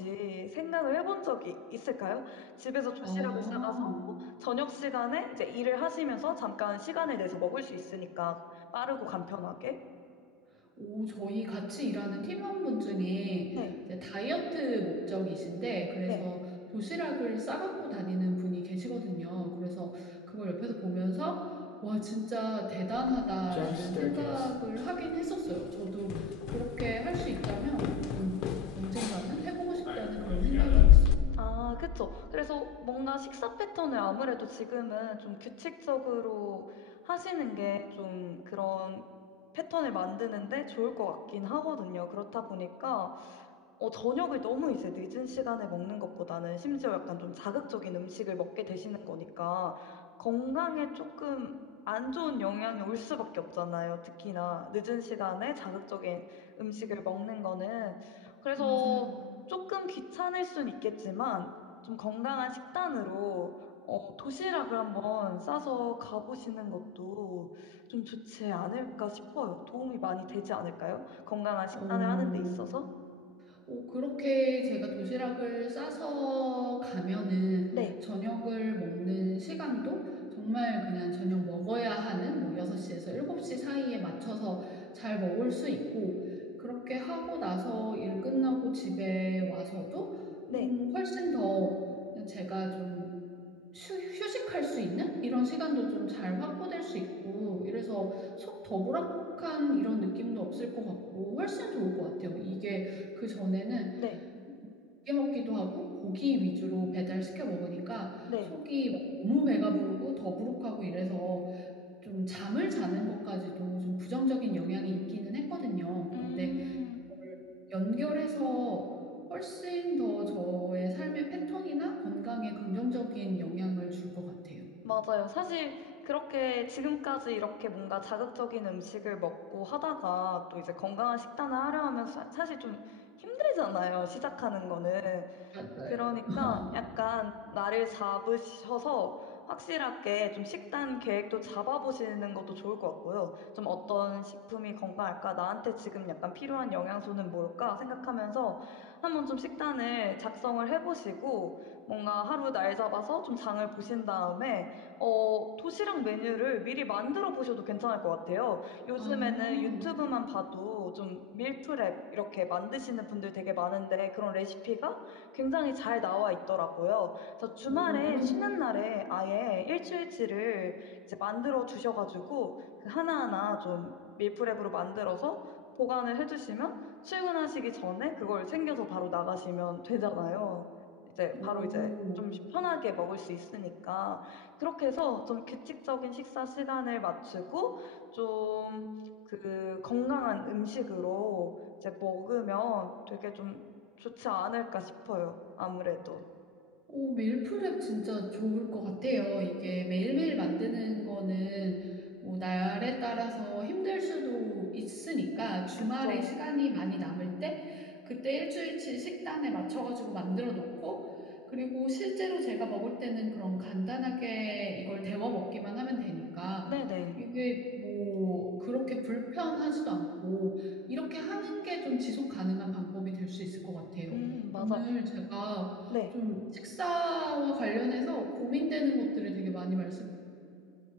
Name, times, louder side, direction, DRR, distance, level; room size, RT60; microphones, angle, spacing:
voice 1, 0.0-4.0 4.4-8.4 8.7-9.8 13.5-13.7 16.1-16.2 31.4-36.6 37.1-39.0 39.5-43.4 43.8-51.5 51.9-57.9 58.2-59.1 59.5-61.5 61.9-63.5 63.9-72.8 77.7-77.9 90.5-90.7 104.0-104.2 108.3-108.5 116.1-117.0 124.8-125.7 126.0-132.8 133.2-135.2 135.9-139.1 139.5-151.5 151.9-154.7 155.0-170.9 171.2-172.5 172.8-173.9 174.2-175.4 175.8-176.7 177.0-180.6 181.2-188.9 189.3-191.5 191.8-193.6 194.0-196.2 206.0-206.4 216.7-217.2 224.1-224.8 225.9-226.1, left 10 dB, 85° left, 10 dB, 0.8 m, -34 dB
voice 2, 3.0-4.1 10.8-13.5 13.9-16.4 16.7-21.5 21.8-31.1 58.6-59.2 71.7-72.6 73.7-77.7 78.1-86.2 86.6-90.1 90.5-91.8 92.1-93.1 93.7-99.1 99.4-103.9 105.1-111.7 112.0-116.5 117.2-117.3 117.7-118.9 119.3-124.7 135.5-135.9 136.3-136.7 159.0-159.9 167.6-168.3 181.4-182.3 196.9-202.0 202.2-211.0 211.5-216.7 217.2-224.2 224.6-225.7 226.1-230.0, equal, 25° right, 0 dB, 2.3 m, -34 dB
sound 1, 23.1-24.5 24.8-25.2 25.5-25.6 26.1-31.1, left 11 dB, 45° left, 0.6 m, -28 dB
28.5 x 11.0 x 3.3 m, 2.6 s
cardioid pair, 170°, 0 cm